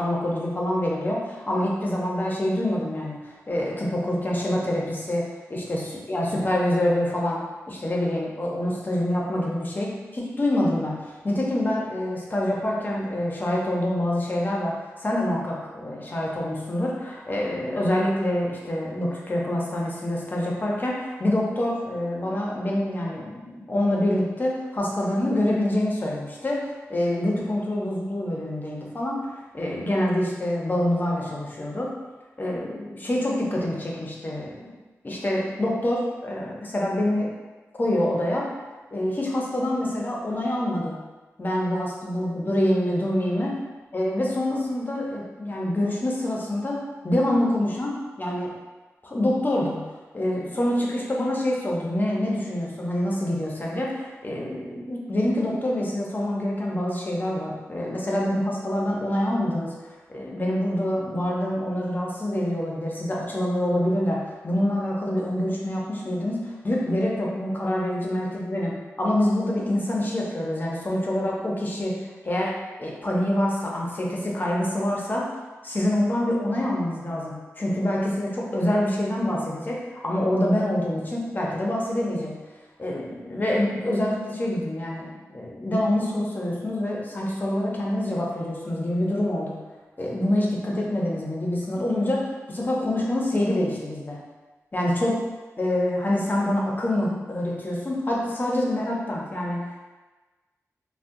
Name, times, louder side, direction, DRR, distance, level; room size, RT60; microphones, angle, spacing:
voice 1, 0.0-14.7 15.0-29.2 29.5-31.9 32.4-34.8 35.0-37.3 37.7-38.5 38.9-41.0 41.4-43.5 43.9-46.8 47.0-48.5 49.0-49.8 50.1-72.5 72.8-75.2 75.6-79.8 80.0-82.3 82.8-89.6 90.0-92.2 92.5-94.2 94.7-95.1 95.6-99.8, left 1 dB, 35° left, -3 dB, 0.7 m, -26 dB
3.7 x 2.1 x 2.6 m, 1.2 s
wide cardioid pair, 85°, 5 cm